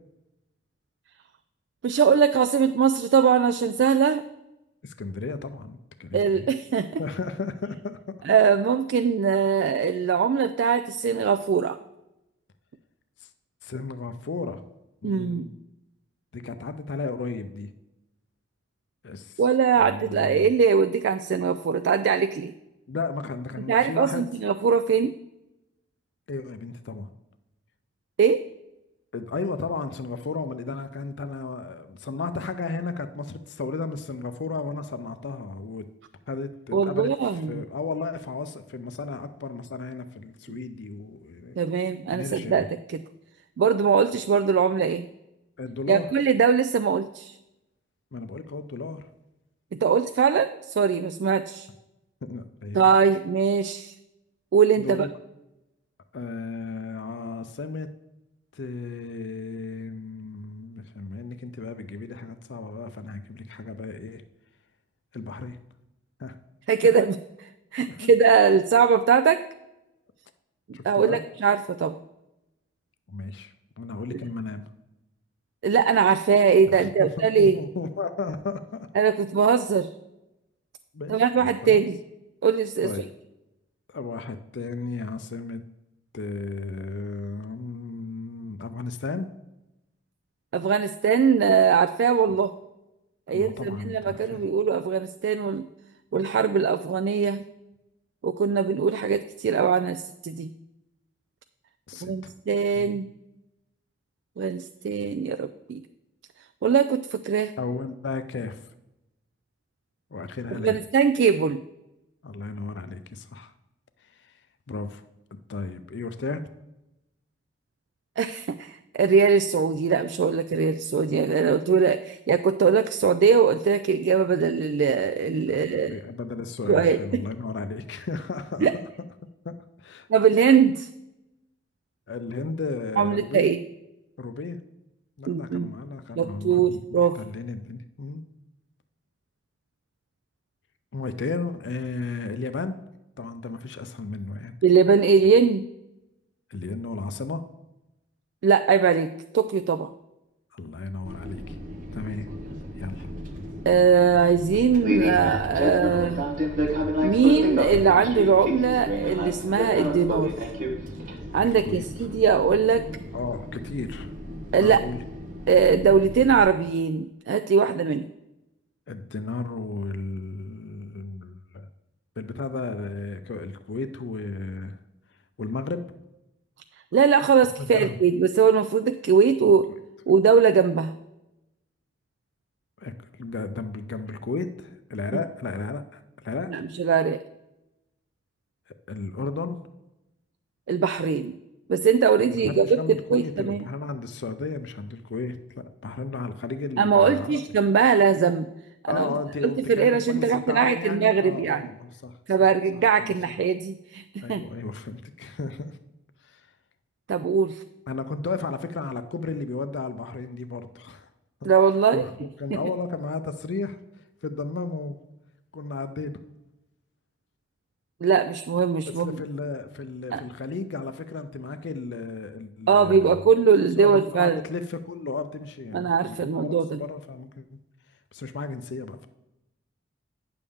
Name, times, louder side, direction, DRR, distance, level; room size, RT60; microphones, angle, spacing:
voice 1, 1.8-4.2 6.1-7.0 8.3-11.8 15.0-15.4 19.4-22.5 23.7-25.1 28.2-28.4 36.7-37.6 40.5-40.6 41.6-43.0 43.6-45.0 45.9-47.3 49.8-51.7 52.7-53.9 54.5-55.1 66.7-67.2 67.7-69.5 70.8-71.9 74.1-74.2 75.6-77.6 79.0-79.9 81.1-82.0 82.4-82.9 90.5-92.5 93.3-95.6 96.1-97.4 98.2-100.5 102.0-103.1 104.4-105.8 106.6-107.5 110.6-111.6 118.2-125.9 126.7-127.0 128.6-128.7 130.1-130.9 133.0-133.6 135.3-135.7 136.2-137.2 144.6-145.6 148.4-149.9 153.7-156.2 157.0-160.5 161.3-162.8 164.5-164.8 165.5-168.1 176.9-179.6 180.1-180.9 186.5-187.2 190.7-191.3 191.7-192.8 193.1-193.7 196.8-198.5 198.8-199.2 199.7-201.6 202.3-204.4 207.1-207.6 211.4-212.0 212.5-212.6 218.0-219.2 220.1-220.2 222.7-224.4 225.7-226.8, right 6 dB, 75° right, 9 dB, 0.3 m, -21 dB
voice 2, 4.8-6.5 7.0-8.1 13.6-14.6 15.0-15.5 16.3-17.7 19.0-19.4 19.8-20.5 22.9-24.2 26.3-27.1 29.1-35.9 36.3-37.1 37.5-41.6 42.1-42.7 45.6-46.1 48.1-49.1 52.2-52.9 54.8-55.1 56.1-57.9 58.5-64.2 65.1-65.6 66.2-66.4 67.9-68.1 70.7-71.2 73.1-74.6 76.7-78.9 80.9-81.8 82.8-83.1 83.9-85.6 86.1-89.3 93.3-94.4 101.9-102.3 102.7-103.0 107.6-108.6 110.1-110.8 112.2-113.5 114.2-114.3 114.7-115.0 115.5-116.4 125.5-128.9 129.4-130.1 132.1-133.5 134.2-134.6 135.2-138.2 140.9-142.8 143.2-144.6 145.2-145.3 146.5-147.4 150.5-151.6 151.9-152.3 152.8-153.1 161.4-161.9 163.1-164.1 164.6-165.0 168.9-171.7 172.2-174.8 175.4-175.8 177.6-178.0 179.5-179.6 182.8-186.7 188.9-189.6 192.4-197.4 198.9-202.2 203.0-203.3 204.2-205.8 206.2-206.4 207.9-211.1 211.4-211.5 211.9-212.1 212.4-213.8 214.2-215.0 215.5-216.2 219.0-223.2 223.8-227.5 228.1-229.1, left 4 dB, 75° left, 11 dB, 0.5 m, -34 dB
Fixed-wing aircraft airplane, 151.0-166.4, equal, 45° right, 1.0 m, -30 dB
9.6 x 6.9 x 3.5 m, 0.91 s
head